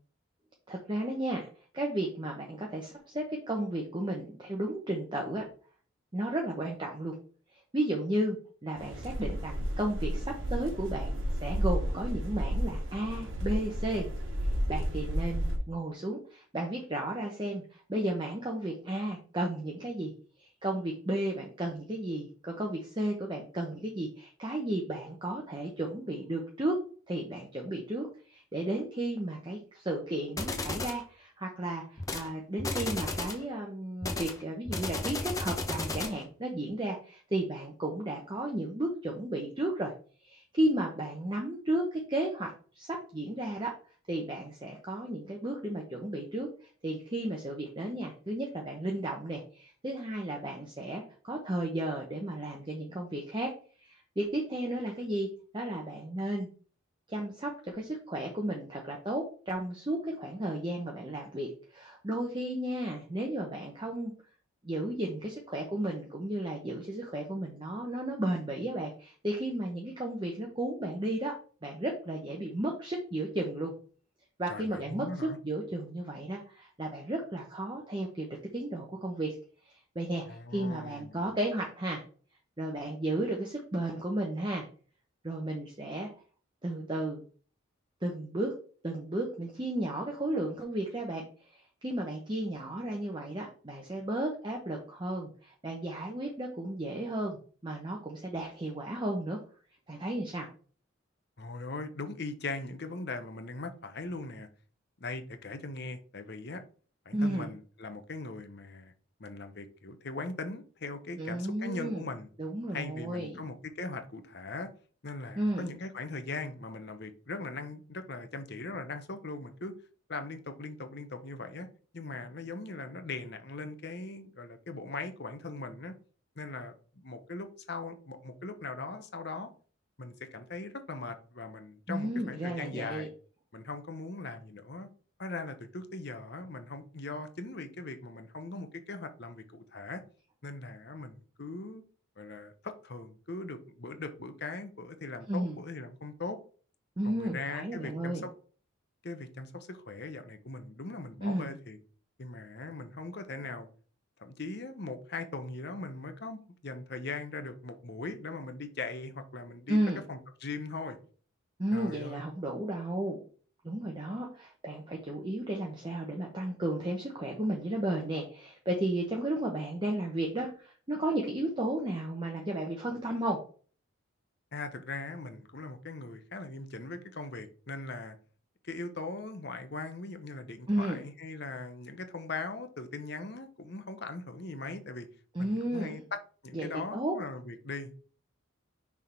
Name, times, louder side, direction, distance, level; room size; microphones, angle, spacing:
voice 1, 0.7-1.5 1.7-5.4 6.1-7.2 7.5-8.4 8.6-14.1 14.4-20.1 20.4-26.8 27.1-39.9 40.2-43.7 44.1-53.5 53.8-55.3 55.5-56.5 57.1-64.1 64.6-71.3 71.6-73.7 74.4-79.4 79.6-82.0 82.6-84.7 85.2-86.1 86.6-87.2 88.0-88.5 88.8-91.2 91.5-97.4 97.6-99.4 99.9-100.5 107.1-107.5 111.2-112.0 112.4-113.4 115.4-115.7 131.9-133.1 145.3-145.6 147.0-148.2 151.2-151.5 159.7-160.0 161.6-163.2 163.6-173.4 180.7-181.0 185.3-186.0 186.5-187.1, right 1 dB, 20° right, 0.8 m, -33 dB
sound 1, 8.8-15.6, equal, 70° right, 1.2 m, -32 dB
sound 2, 30.4-31.0 32.0-32.3 32.6-33.4 34.0-36.2, left 2 dB, 15° left, 0.8 m, -34 dB
voice 2, 74.5-75.4 80.3-81.2 101.4-104.5 105.0-106.6 107.0-108.9 109.2-112.3 112.7-114.7 115.0-119.7 120.1-121.7 121.9-125.9 126.4-129.5 130.0-133.1 133.5-134.9 135.2-140.0 140.4-141.8 142.2-146.4 147.0-148.3 149.0-151.8 152.2-153.7 154.2-159.8 160.1-161.0 161.7-162.2 174.5-178.2 178.6-185.1 185.4-187.9, left 3 dB, 50° left, 0.8 m, -40 dB
6.2 x 3.6 x 4.4 m
head